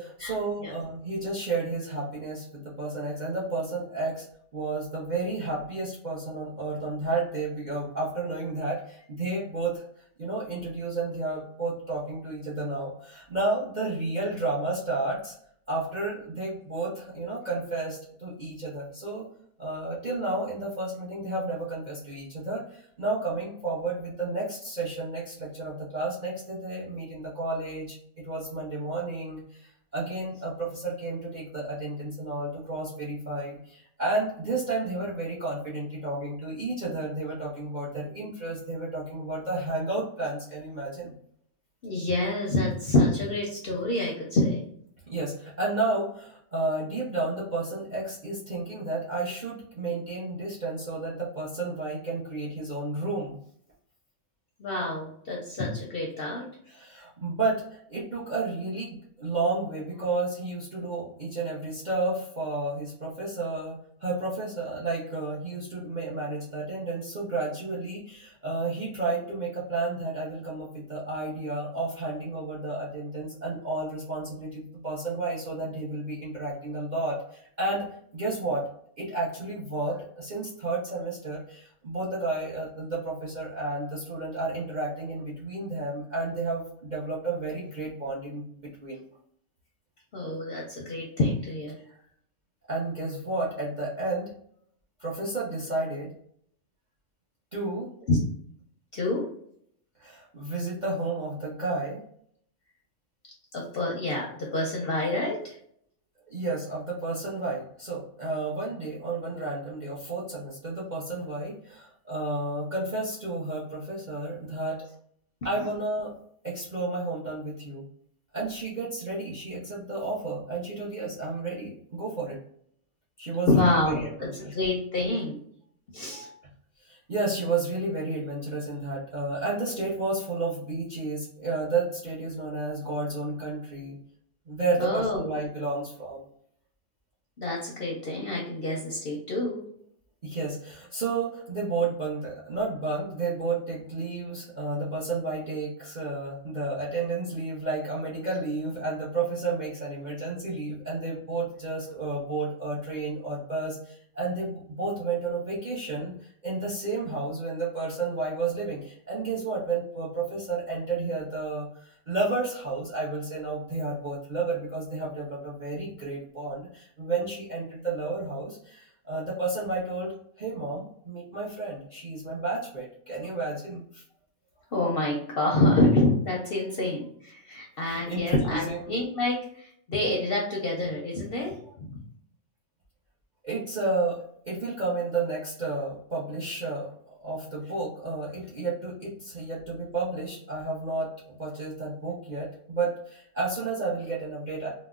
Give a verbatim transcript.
So Yeah. uh, he just shared his happiness with the person X, and the person X was the very happiest person on earth on that day. Because after knowing that, they both, you know, introduce and they are both talking to each other now. Now the real drama starts after they both, you know, confessed to each other. So. Uh, till now, in the first meeting, they have never confessed to each other. Now, coming forward with the next session, next lecture of the class, next day they meet in the college. It was Monday morning. Again, a professor came to take the attendance and all to cross verify. And this time they were very confidently talking to each other. They were talking about their interests. They were talking about the hangout plans. Can you imagine? Yes, that's such a great story, I could say. Yes, and now uh, deep down, the person X is thinking that I should maintain distance so that the person Y can create his own room. Wow, that's such a great thought. But it took a really long way because he used to do each and every stuff for his professor her professor, like uh, he used to ma- manage the attendance. So gradually uh, he tried to make a plan that I will come up with the idea of handing over the attendance and all responsibility to the person Y so that they will be interacting a lot. And guess what, it actually worked. Since third semester, both the guy uh, the professor and the student are interacting in between them, and they have developed a very great bond in between. Oh, that's a great thing to hear. And guess what, at the end, professor decided to Two? visit the home of the guy. A per- yeah, the person Y, right? Yes, of the person Y. So uh, one day, on one random day of fourth semester, the person Y uh, confessed to her professor that I wanna explore my hometown with you. And she gets ready. She accepts the offer and she told, yes, I'm ready. Go for it. She was really very Wow, that's a adventurous. great thing. Yes, she was really very adventurous in that. Uh, and the state was full of beaches. Uh, that state is known as God's own country, where the person Oh, Y belongs from. that's a great thing. I can guess the state too. Yes. So they both bunked, not bunked, they both take leaves. Uh, the person Y takes uh, the attendance leave, like a medical leave, and the professor makes an emergency leave. And they both just uh, board a train or bus, and they b- both went on a vacation in the same house when the person Y was living. And guess what? When uh, professor entered here, the lover's house, I will say now they are both lover because they have developed a very great bond. When she entered the lover house, uh, the person I told, hey mom, meet my friend. She is my batchmate. Can you imagine? Oh my God, that's insane. And yes, I Introducing. think like they ended up together, isn't they? It's uh, it will come in the next uh, publish uh, of the book. Uh, it yet to it's yet to be published. I have not purchased that book yet, but as soon as I will get an update,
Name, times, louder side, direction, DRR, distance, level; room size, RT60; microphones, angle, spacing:
voice 1, 0.0-4.3 4.5-9.8 10.2-15.3 15.7-19.3 19.6-41.1 45.1-53.4 56.7-77.9 78.1-78.6 79.0-89.0 91.9-92.0 92.7-94.3 95.0-96.1 97.5-97.9 100.0-102.0 106.3-114.8 115.4-116.1 116.4-117.8 118.3-122.4 123.2-124.6 126.1-126.3 126.8-134.0 134.5-136.2 140.2-170.1 170.4-174.0 177.8-178.9 181.6-181.7 183.4-186.9 187.2-191.1 191.4-194.7, right 3 dB, 50° right, -4 dB, 0.6 m, -31 dB
voice 2, 41.8-44.6 54.6-56.5 90.1-91.8 98.1-98.2 98.9-99.2 103.5-105.6 115.6-115.7 123.5-125.4 125.9-126.3 134.8-135.4 137.4-139.6 174.7-181.5 181.8-181.9, left 2 dB, 55° left, -2 dB, 0.6 m, -27 dB
4.0 x 2.0 x 2.4 m, 0.66 s
omnidirectional pair, 1.5 m